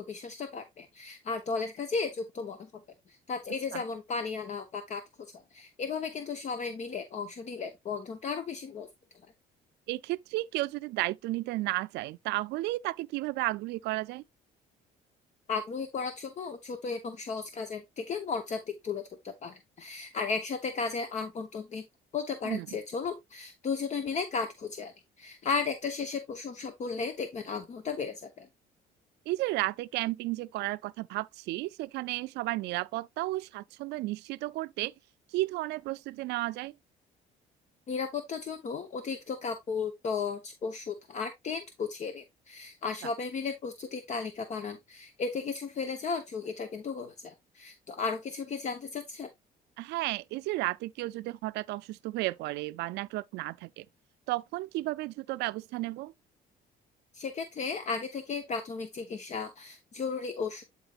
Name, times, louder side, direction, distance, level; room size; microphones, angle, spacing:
voice 1, 0.0-2.7 3.1-8.9 15.5-21.8 22.1-24.9 25.2-28.5 37.9-49.3 57.1-60.6, left 5 dB, 45° left, 1.0 m, -35 dB
voice 2, 9.9-14.2 22.4-22.8 29.3-34.9 35.3-36.7 49.8-53.9 54.3-56.1, right 19 dB, 85° right, 0.4 m, -33 dB
12.0 x 4.3 x 2.5 m
cardioid pair, 110°, 17 cm